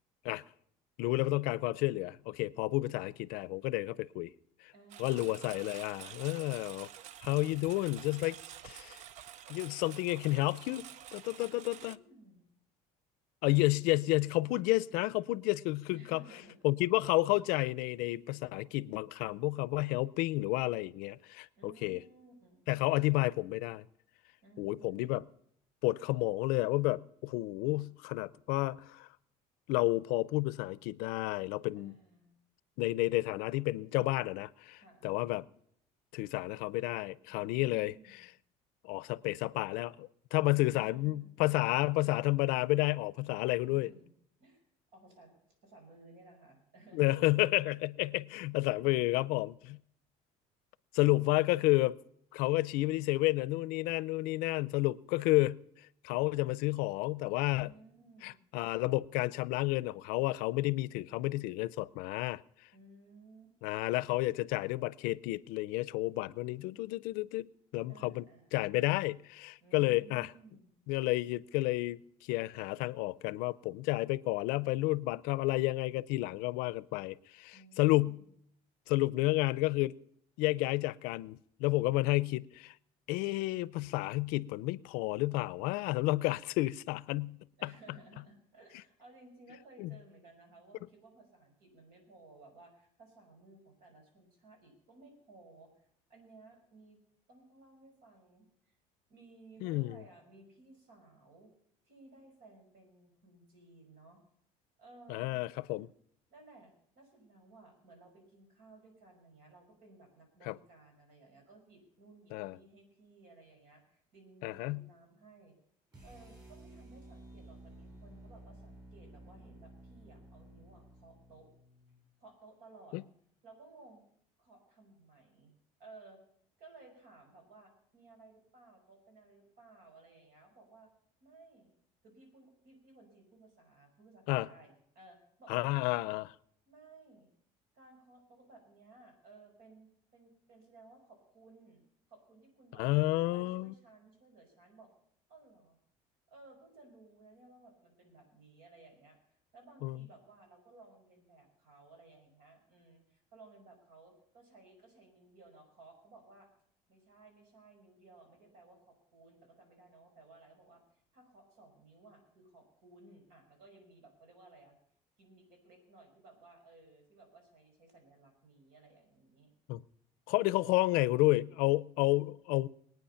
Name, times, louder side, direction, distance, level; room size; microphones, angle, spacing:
voice 1, 1.0-4.3 5.0-6.9 7.2-8.4 8.6-9.0 9.5-12.0 13.4-16.2 16.6-22.0 22.7-23.9 24.6-25.2 25.8-29.1 29.7-31.9 32.8-35.5 36.1-37.9 38.8-43.9 46.9-49.8 50.9-52.0 52.3-55.6 56.0-57.7 58.2-62.4 63.6-68.2 68.5-70.3 70.9-72.0 72.3-78.2 78.9-79.9 80.4-82.7 83.1-87.4 87.6-87.7 89.8-89.9 99.6-100.0 105.1-105.9 110.5-110.6 112.3-112.5 114.4-114.8 122.9-123.0 134.3-134.5 135.5-136.3 142.8-143.7 149.8-150.0 169.7-169.8 170.3-172.7, left 20 dB, 85° left, 0.6 m, -31 dB
voice 2, 4.7-5.3 11.5-12.4 15.9-16.6 21.6-22.6 24.4-25.2 31.7-32.3 34.7-35.1 37.3-38.3 40.5-41.3 43.7-44.1 44.4-44.7 44.9-47.1 57.6-58.4 62.7-63.8 67.9-68.5 69.6-70.7 77.5-78.3 87.6-97.0 97.3-98.8 99.1-101.5 101.8-104.2 104.8-105.4 106.3-115.6 116.0-121.5 122.2-123.0 123.4-124.1 124.4-125.5 125.8-126.2 126.6-130.9 131.2-131.7 132.0-135.7 136.7-137.3 137.7-141.8 142.1-144.9 145.3-145.8 146.3-156.5 156.9-164.8 165.2-169.5 170.3-170.9, right 2 dB, 80° right, 5.9 m, -58 dB
Engine, 4.9-12.0, right 10 dB, 55° right, 0.5 m, -49 dB
sound 1, 115.9-122.1, right 1 dB, 25° right, 7.3 m, -54 dB
22.0 x 9.4 x 5.7 m
cardioid pair, 145°, 15 cm